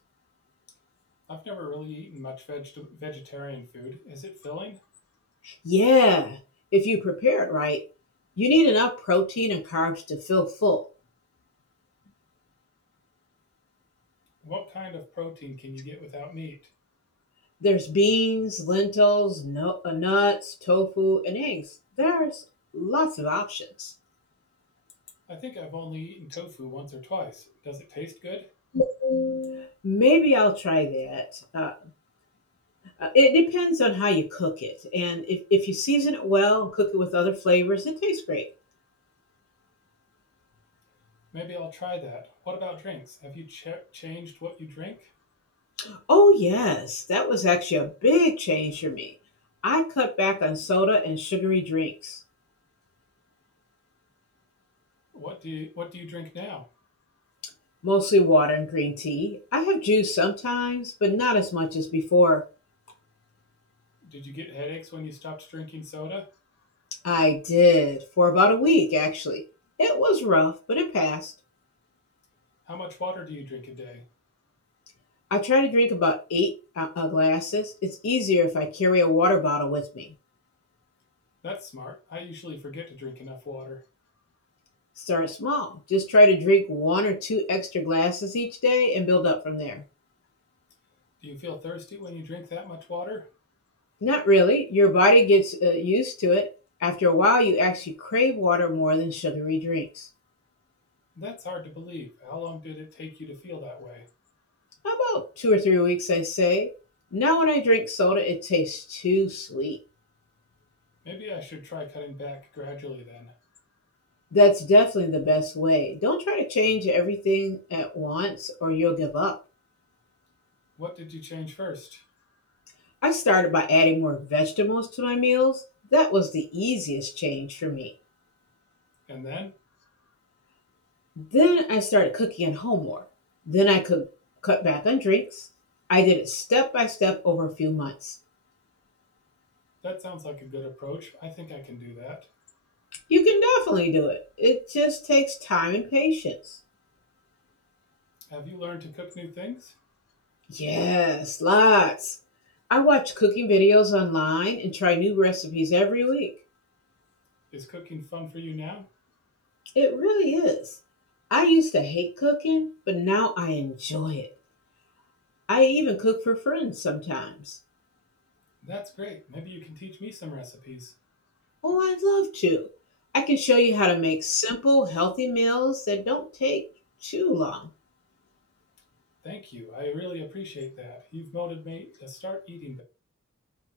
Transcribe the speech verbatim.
I've never really eaten much veg- vegetarian food. Is it filling? Yeah, if you prepare it right, you need enough protein and carbs to feel full. What kind of protein can you get without meat? There's beans, lentils, no, uh, nuts, tofu, and eggs. There's lots of options. I think I've only eaten tofu once or twice. Does it taste good? Maybe I'll try that. Uh, uh, it depends on how you cook it. And if, if you season it well and cook it with other flavors, it tastes great. Maybe I'll try that. What about drinks? Have you ch- changed what you drink? Oh, yes, that was actually a big change for me. I cut back on soda and sugary drinks. What do you What do you drink now? Mostly water and green tea. I have juice sometimes, but not as much as before. Did you get headaches when you stopped drinking soda? I did for about a week, actually. It was rough, but it passed. How much water do you drink a day? I try to drink about eight uh, uh, glasses. It's easier if I carry a water bottle with me. That's smart. I usually forget to drink enough water. Start small. Just try to drink one or two extra glasses each day and build up from there. Do you feel thirsty when you drink that much water? Not really. Your body gets uh, used to it. After a while, you actually crave water more than sugary drinks. That's hard to believe. How long did it take you to feel that way? About two or three weeks, I say. Now, when I drink soda, it tastes too sweet. Maybe I should try cutting back gradually then. That's definitely the best way. Don't try to change everything at once or you'll give up. What did you change first? I started by adding more vegetables to my meals. That was the easiest change for me. And then? Then I started cooking at home more. Then I could cut back on drinks. I did it step by step over a few months. That sounds like a good approach. I think I can do that. You can definitely do it. It just takes time and patience. Have you learned to cook new things? Yes, lots. I watch cooking videos online and try new recipes every week. Is cooking fun for you now? It really is. I used to hate cooking, but now I enjoy it. I even cook for friends sometimes. That's great. Maybe you can teach me some recipes. Oh, I'd love to. I can show you how to make simple, healthy meals that don't take too long. Thank you. I really appreciate that. You've motivated me to start eating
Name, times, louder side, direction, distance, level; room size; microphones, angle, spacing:
voice 1, 1.3-4.8 14.4-16.6 25.3-28.5 41.3-45.1 55.1-56.7 64.0-66.3 72.7-74.0 81.4-83.8 91.2-93.3 101.2-104.1 111.0-113.3 120.8-122.0 129.1-129.5 139.8-142.3 148.3-149.7 157.5-158.9 168.6-170.9 179.2-182.8, left 3 dB, 50° left, 0.8 m, -37 dB
voice 2, 5.4-6.4 6.7-7.8 8.4-10.8 17.6-21.6 22.0-22.4 22.7-23.9 28.7-31.7 33.0-38.4 45.8-49.1 49.6-52.2 57.8-62.4 67.0-69.4 69.8-71.3 75.3-80.1 85.0-89.8 94.0-96.5 96.8-100.1 104.8-106.7 107.1-109.8 114.3-119.4 123.0-125.6 125.9-127.9 131.2-133.0 133.5-134.1 134.4-135.5 135.9-138.1 143.1-146.6 150.5-152.1 152.7-156.3 159.8-160.6 161.3-164.3 165.5-167.6 171.6-172.7 173.1-176.6 177.0-177.7, left 2 dB, 85° left, 0.5 m, -22 dB
4.2 x 2.1 x 2.2 m
head